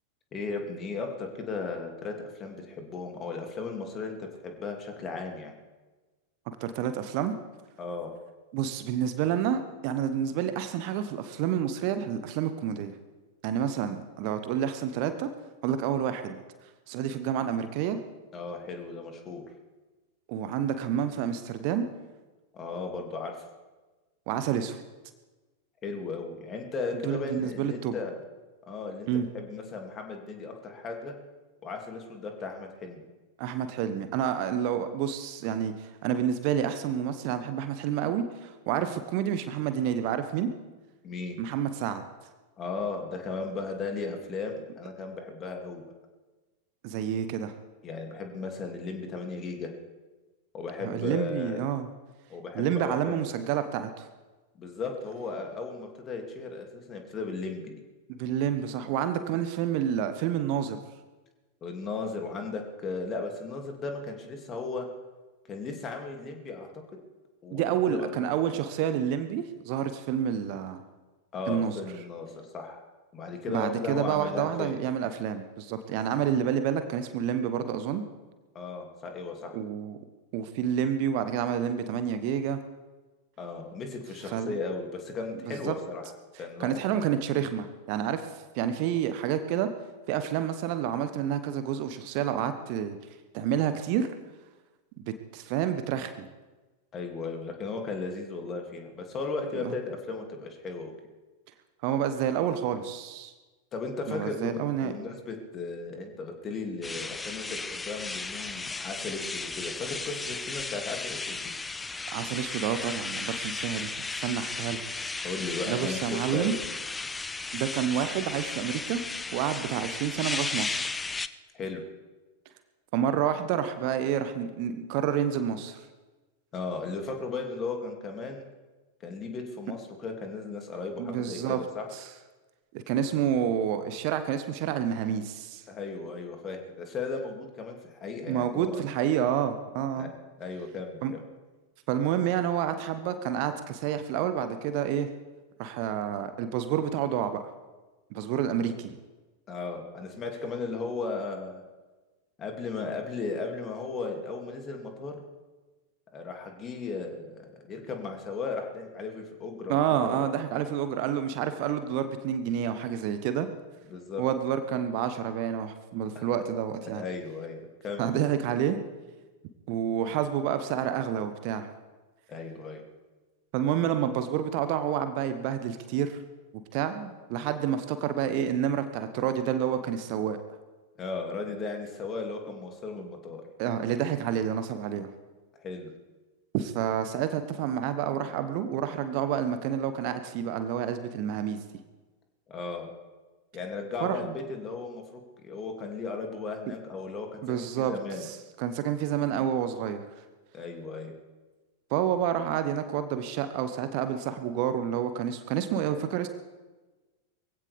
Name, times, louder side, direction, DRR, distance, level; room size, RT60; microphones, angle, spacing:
voice 1, 0.3-5.5 7.8-8.1 18.3-19.4 22.5-23.5 25.8-28.2 28.7-31.2 31.6-33.1 41.0-41.4 42.6-45.8 47.8-49.7 50.5-51.6 52.3-53.2 54.6-57.8 61.6-64.9 65.5-66.7 67.4-68.1 71.3-72.8 73.1-74.8 78.5-79.6 83.4-86.1 86.4-87.0 96.9-100.9 103.7-111.4 115.2-116.5 121.5-121.8 126.5-128.4 129.0-131.9 135.7-138.8 140.0-140.1 140.4-141.2 149.5-151.6 152.4-155.2 156.1-160.2 163.9-164.2 166.1-166.2 166.8-168.2 172.3-172.8 181.0-183.4 185.6-185.9 192.5-192.9 193.5-198.2 200.5-201.1, left 4 dB, 25° left, 3 dB, 2.7 m, -36 dB
voice 2, 6.6-7.3 8.5-12.9 13.4-15.3 15.6-16.4 16.9-18.0 20.3-21.9 24.3-24.8 27.0-28.0 29.1-29.3 33.4-40.5 41.4-42.0 46.8-47.5 50.8-51.9 52.5-54.1 58.1-60.8 67.5-70.8 71.5-71.8 73.5-78.0 79.5-80.0 80.3-82.6 84.3-84.6 85.5-85.8 86.6-89.7 90.1-93.0 93.3-94.1 95.0-96.3 99.5-99.7 101.8-103.3 104.1-104.9 112.1-113.9 114.2-114.8 115.7-116.5 117.5-119.0 119.3-120.8 122.9-125.8 131.0-131.6 131.9-132.1 132.7-135.6 138.3-140.1 141.0-141.1 141.9-145.1 145.6-147.4 148.1-149.0 159.7-163.5 164.2-167.0 168.0-168.8 169.7-171.7 173.5-176.2 176.7-180.4 183.6-185.1 186.5-191.6 194.0-194.4 197.4-197.9 198.2-200.0 201.9-206.3, right 9 dB, 45° right, 10 dB, 1.1 m, -29 dB
sound 1, 106.8-121.3, left 3 dB, 10° left, 0.6 m, -35 dB
22.0 x 16.0 x 3.6 m, 1.2 s
figure-of-eight pair, 90°, 0 cm